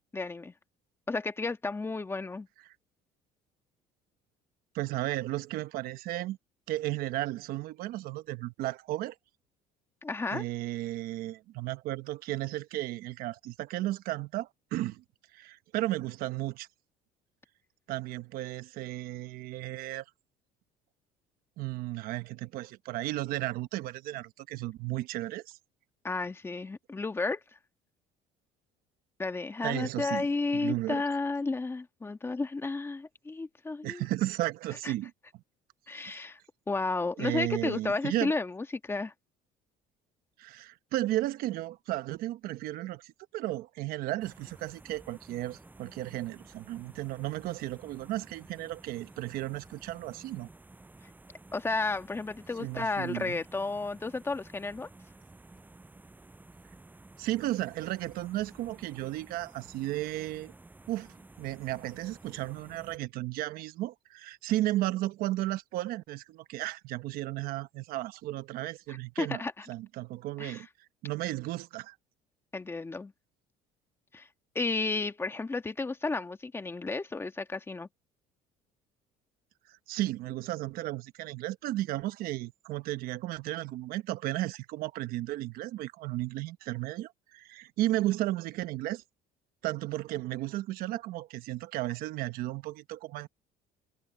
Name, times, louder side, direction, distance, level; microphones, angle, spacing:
voice 1, 0.1-0.5 1.1-2.5 10.0-10.5 26.0-27.4 29.2-34.0 34.8-34.9 35.9-36.4 36.7-39.1 51.5-54.9 68.9-69.7 70.4-70.6 72.5-73.1 74.1-74.3 74.5-77.9, left 3 dB, 15° left, 1.5 m, -32 dB
voice 2, 4.7-6.4 6.7-9.1 10.3-15.0 15.3-16.7 17.9-20.0 21.6-25.6 29.6-30.3 30.5-31.0 33.8-35.4 37.2-38.3 40.4-50.5 52.6-53.4 57.2-60.5 60.9-69.4 69.7-70.7 71.0-72.0 79.7-89.0 89.6-93.3, right 16 dB, 70° right, 1.0 m, -34 dB
sound 1, 44.2-63.0, right 2 dB, 10° right, 7.4 m, -53 dB
cardioid pair, 125°, 16 cm